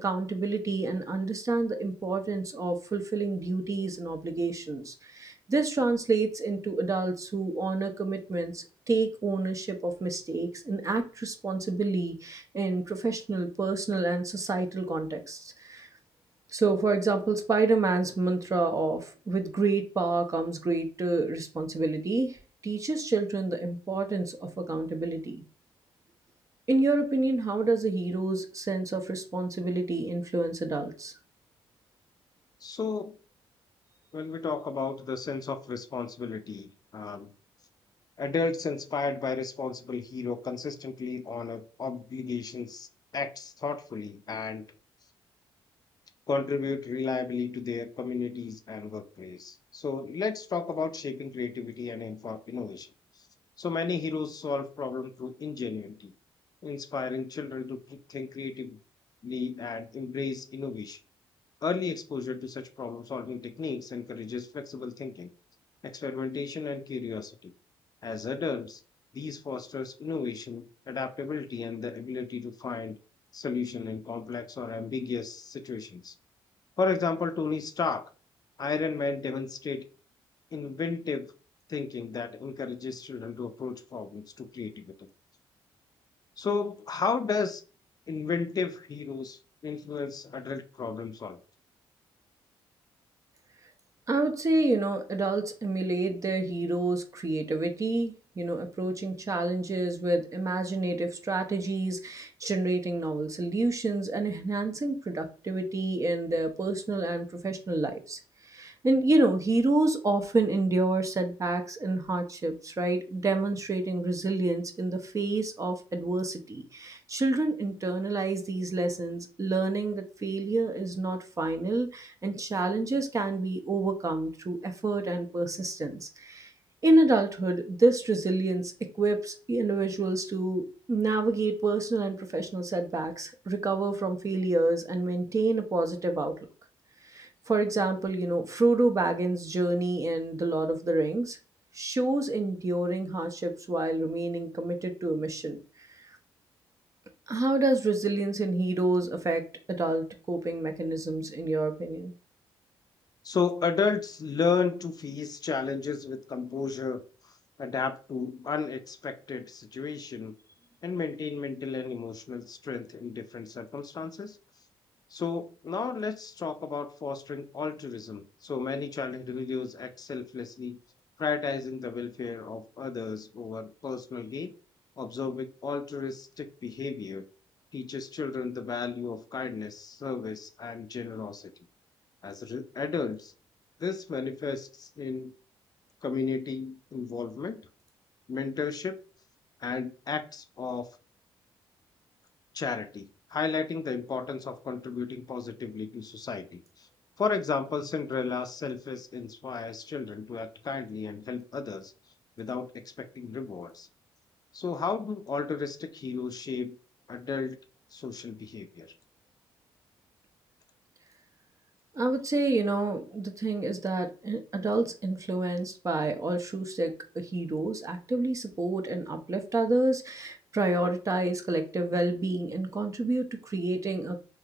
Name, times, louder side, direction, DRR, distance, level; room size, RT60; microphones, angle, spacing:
voice 1, 0.0-15.9 16.5-25.4 26.7-31.1 94.1-126.5 126.8-128.7 129.0-136.4 137.0-141.4 141.7-146.0 147.3-152.1 211.9-224.2, right 2 dB, 30° right, 6 dB, 0.6 m, -28 dB
voice 2, 32.6-33.2 34.1-37.3 38.2-42.9 43.1-44.6 46.3-52.9 53.6-56.1 56.6-58.8 59.2-61.0 61.6-65.3 65.8-67.5 68.0-68.8 69.1-73.0 73.3-76.1 76.8-78.0 78.6-79.8 80.5-81.3 81.7-84.9 86.4-87.6 88.1-91.4 153.2-157.0 157.6-160.3 160.8-164.4 165.1-170.8 171.2-174.5 175.0-177.3 177.7-181.5 182.2-183.3 183.8-185.3 186.0-187.6 188.3-189.0 189.6-190.9 192.5-196.9 197.2-201.9 202.4-202.7 203.0-203.9 204.5-206.8 207.1-207.6 207.9-208.9, left 5 dB, 40° left, 9 dB, 0.4 m, -33 dB
3.3 x 2.8 x 2.3 m, 0.37 s
cardioid pair, 70°, 10 cm